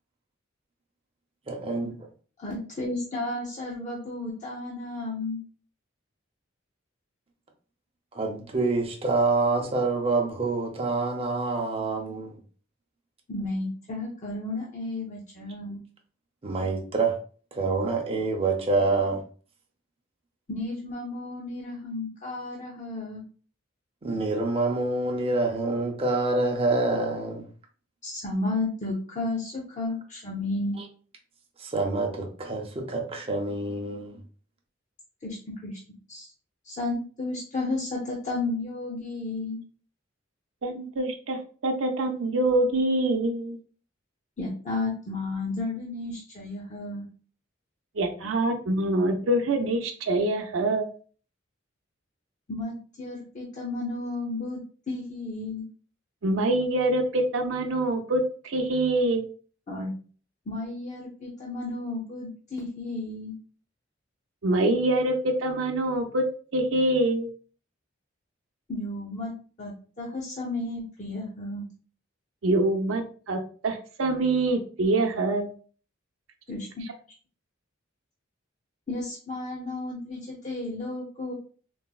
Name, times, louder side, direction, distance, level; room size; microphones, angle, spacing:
voice 1, 1.5-1.9 8.1-12.4 16.4-17.2 17.5-19.2 24.0-27.5 31.6-34.2, right 3 dB, 30° right, 0.6 m, -26 dB
voice 2, 2.4-5.4 13.3-15.8 20.5-23.2 28.0-30.8 35.2-35.4 35.6-35.8 36.1-36.3 36.6-39.6 44.4-47.1 52.5-54.6 54.9-55.6 59.7-59.9 60.5-63.3 68.7-71.6 76.5-76.8 78.9-81.3, left 2 dB, 40° left, 0.6 m, -33 dB
voice 3, 40.6-43.6 48.0-50.9 56.2-59.3 64.4-65.1 65.4-66.2 66.5-67.3 72.4-75.5, right 2 dB, 85° right, 0.6 m, -25 dB
3.9 x 2.0 x 2.3 m
head